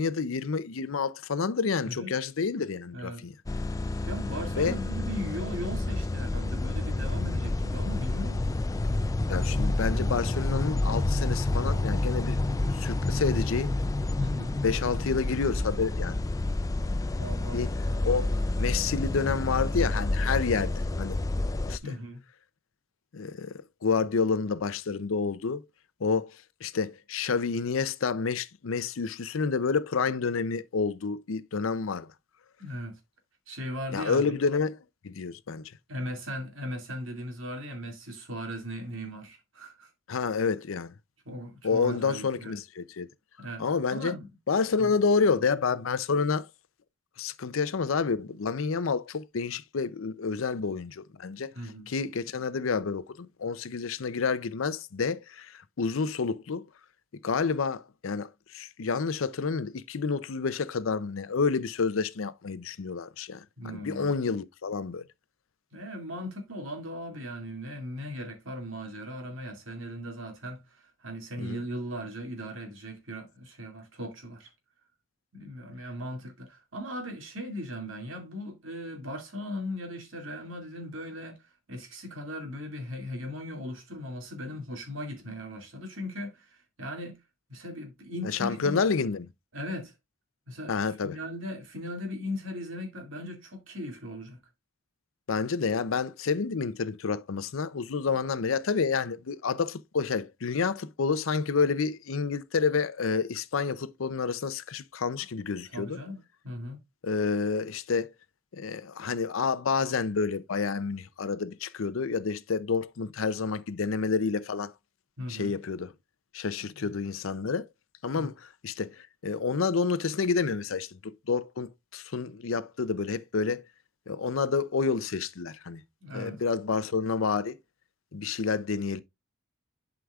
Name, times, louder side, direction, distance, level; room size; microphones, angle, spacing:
voice 1, 0.0-3.3 4.6-4.8 9.3-12.4 12.6-13.7 14.6-16.2 17.5-17.7 18.0-21.2 21.7-21.9 23.1-23.5 23.8-25.6 26.0-26.3 26.6-32.1 33.9-34.8 35.0-35.7 40.1-40.9 41.6-43.1 43.6-44.1 44.5-46.5 47.2-51.5 51.9-56.7 57.2-65.0 71.4-71.6 88.2-89.3 90.7-91.2 95.3-106.0 107.0-108.1 108.5-114.7 115.3-115.9 116.3-117.7 118.0-119.0 119.2-123.6 124.1-125.8 126.1-127.5 128.1-129.0, left 5 dB, 85° left, 0.6 m, -29 dB
voice 2, 2.9-3.2 4.0-8.4 9.2-9.6 14.2-14.5 16.8-18.3 21.8-22.2 32.6-33.0 33.5-34.3 35.9-39.9 41.3-42.6 43.4-44.3 44.8-44.9 51.5-51.9 63.6-64.1 65.7-74.5 75.3-87.2 87.5-88.8 89.5-89.9 90.5-94.4 105.7-106.8 115.2-115.5 116.6-116.9 118.1-118.3 126.0-126.4, equal, 75° right, 2.3 m, -38 dB
sound 1, 3.5-21.8, left 2 dB, 15° left, 0.3 m, -29 dB
11.0 x 5.0 x 2.4 m
head